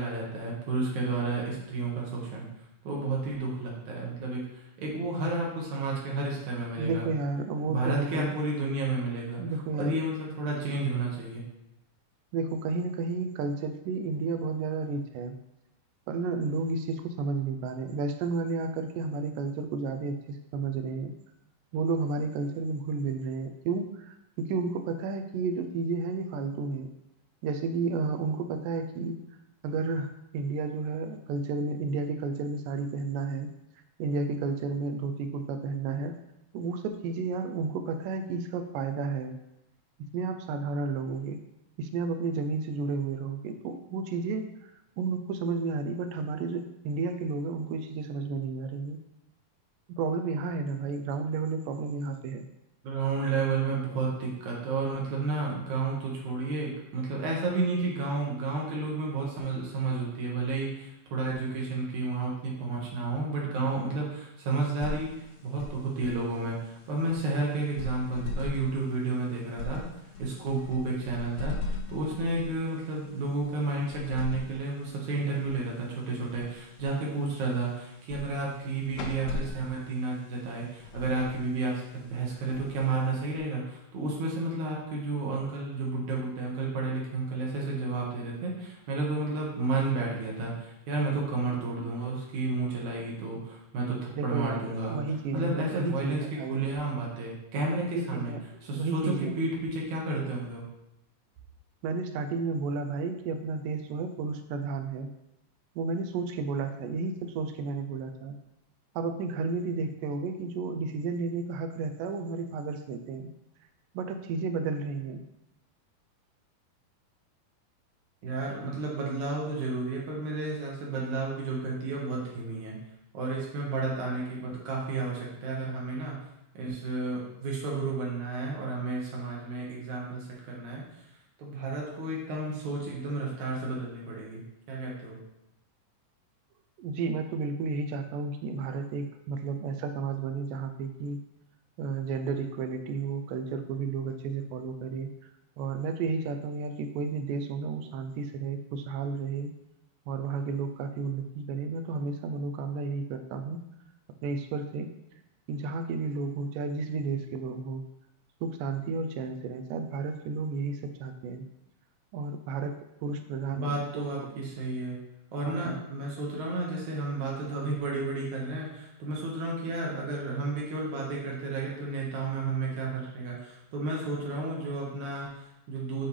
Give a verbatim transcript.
रहता है, पुरुष के द्वारा स्त्रियों का शोषण, तो बहुत ही दुःख लगता है। मतलब एक एक वो हर आपको समाज के हर स्तर में मिलेगा, देखो यार वो तो भारत क्या देखो पूरी दुनिया में मिलेगा। देखो और यार ये मतलब थोड़ा चेंज होना चाहिए। देखो कहीं ना कहीं कल्चरली इंडिया बहुत ज़्यादा रिच है, पर ना लोग इस चीज़ को समझ नहीं पा रहे हैं। वेस्टर्न वाले आकर के हमारे कल्चर को ज़्यादा अच्छे से समझ रहे हैं, वो लोग हमारे कल्चर में घुल मिल रहे हैं। क्यों? क्योंकि उनको पता है कि ये जो चीज़ें हैं ये फालतू हैं। जैसे कि अ, उनको पता है कि अगर इंडिया जो है कल्चर में, इंडिया के कल्चर में साड़ी पहनना है, इंडिया के कल्चर में धोती कुर्ता पहनना है, तो वो सब चीज़ें यार उनको पता है कि इसका फ़ायदा है, इसमें आप साधारण लोगोगे, इसमें आप अपनी ज़मीन से जुड़े हुए रहोगे, तो वो चीज़ें उन लोग को समझ में आ रही। बट हमारे जो इंडिया के लोग हैं उनको ये चीज़ें समझ में नहीं आ रही है। प्रॉब्लम यहाँ है ना भाई, ग्राउंड लेवल में प्रॉब्लम यहाँ पे है। ग्राउंड लेवल में बहुत दिक्कत है। और मतलब ना गांव तो छोड़िए, मतलब ऐसा भी नहीं कि गांव गांव के लोग में बहुत समझ समझ होती है, भले ही थोड़ा एजुकेशन की वहाँ उतनी पहुँच ना हो, बट गांव मतलब समझदारी बहुत होती है लोगों में। पर मैं शहर का एक एग्जांपल देता हूँ, यूट्यूब वीडियो में देख रहा था, स्कोप बुक एक चैनल था, तो उसने एक मतलब लोगों का माइंडसेट जानने के लिए वो सबसे इंटरव्यू ले रहा था, छोटे छोटे जाके पूछ रहा था कि अगर आपकी बीवी आपसे सहमति ना जताए, अगर आपकी बीवी आपसे बहस करे तो क्या मारना सही रहेगा। तो उसमें से मतलब आपके जो अंकल, जो बुढ़े बुढ़े अंकल, पढ़े लिखे अंकल ऐसे ऐसे जवाब दे रहे थे, मेरा तो मतलब मन बैठ गया था यार, मैं तो कमर तोड़ दूंगा उसकी, मुंह चलाएगी तो मैं तो थप्पड़ देखो मार यार दूंगा। वही चीज़ है, मतलब ऐसे वही चीज़ वॉयलेंस की है भाई। खुलेआम बातें कैमरे के ठीक सामने। है, सो, वही सोचो चीज़ कि है। पीठ पीछे क्या करते होंगे वो। मैंने स्टार्टिंग में बोला भाई कि अपना देश जो है पुरुष प्रधान है, वो मैंने सोच के बोला था, यही सब सोच के मैंने बोला था। आप अपने घर में भी देखते होंगे कि जो डिसीजन लेने का हक रहता है वो हमारे फादर्स लेते हैं, बट अब चीज़ें बदल रही हैं। यार मतलब बदलाव तो जरूरी है, पर मेरे हिसाब से बदलाव की जो गति है वो बहुत धीमी है, और इसमें बढ़त आने की बहुत काफ़ी आवश्यकता है। अगर हमें ना इस विश्व गुरु बनना है और हमें समाज में एक एग्जाम्पल सेट करना है, तो भारत को एकदम सोच एकदम रफ्तार से बदलनी पड़ेगी। क्या कहते हो। जी मैं तो बिल्कुल यही चाहता हूँ कि भारत एक मतलब ऐसा समाज बने जहाँ पे कि जेंडर इक्वेलिटी हो, कल्चर को भी लोग अच्छे से फॉलो करें। और मैं तो यही चाहता हूँ यार कि कोई भी देश हो ना वो शांति से रहे, खुशहाल रहे, और वहाँ के लोग काफ़ी उन्नति करें। मैं तो हमेशा मनोकामना यही करता हूँ अपने ईश्वर से कि जहाँ के भी लोग हों, चाहे जिस भी देश के लोग हों, सुख शांति और चैन से रहें। शायद भारत के लोग यही सब चाहते हैं, और भारत पुरुष प्रधान है बात तो तो आपकी सही है। और ना हाँ। मैं सोच रहा हूँ ना, जैसे हम बातें तो अभी बड़ी बड़ी कर रहे हैं, तो मैं सोच रहा हूँ कि यार अगर हम भी केवल बातें करते रहे तो नेताओं में हमें क्या फर्क पड़ेगा। तो मैं सोच रहा हूँ जो अपना जो दूध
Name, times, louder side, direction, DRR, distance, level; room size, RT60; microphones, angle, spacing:
voice 1, 0.0-2.5 2.8-7.1 7.7-9.4 9.8-11.4 52.8-69.9 70.2-95.0 95.3-98.3 98.6-100.6 118.2-122.8 123.1-126.2 126.5-130.8 131.4-134.4 134.7-135.2 163.5-165.0 165.3-176.1, right 3 dB, 65° right, -3 dB, 2.8 m, -31 dB
voice 2, 6.8-8.3 9.4-10.0 12.3-15.4 16.1-21.1 21.7-26.9 27.4-29.2 29.6-33.5 34.0-36.2 36.5-39.4 40.1-41.4 41.8-44.7 45.0-49.0 49.9-52.5 94.2-96.6 97.9-98.4 98.8-99.4 101.8-105.1 105.8-108.4 109.0-113.3 113.9-115.2 136.8-141.2 141.8-145.1 145.6-149.5 150.1-153.6 154.2-154.9 155.5-157.8 158.4-161.5 162.1-162.8 163.0-164.4 165.4-165.8, right 4 dB, 85° right, 7 dB, 2.3 m, -32 dB
sound 1, 64.5-83.4, left 3 dB, 85° left, 2.6 m, -41 dB
7.2 x 5.6 x 3.3 m, 0.86 s
omnidirectional pair, 3.8 m